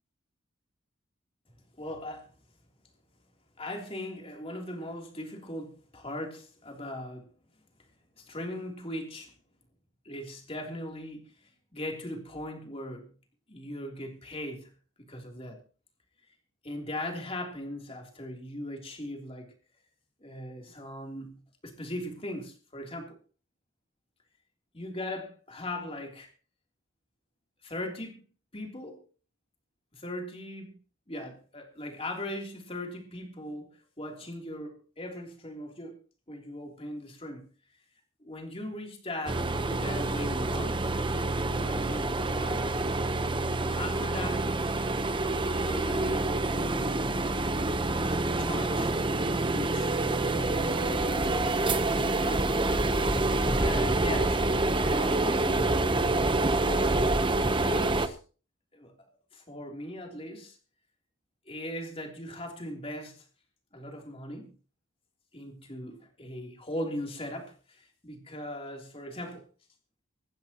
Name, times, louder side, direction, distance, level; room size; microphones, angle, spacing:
voice 1, 1.8-2.3 3.6-7.3 8.2-9.3 10.0-13.1 13.5-14.7 15.0-15.6 16.6-19.5 20.2-23.2 24.7-26.3 27.6-28.2 28.5-29.0 29.9-30.7 31.1-36.0 36.3-37.5 38.2-42.6 43.5-44.4 45.5-47.5 48.4-48.9 49.5-52.6 53.5-55.8 56.6-58.2 58.7-58.9 59.3-60.6 61.4-63.2 63.7-64.5 65.3-69.5, left 1 dB, 30° left, 3.3 m, -39 dB
sound 1, 39.3-58.1, right 2 dB, 25° right, 0.9 m, -27 dB
25.0 x 12.0 x 3.0 m
head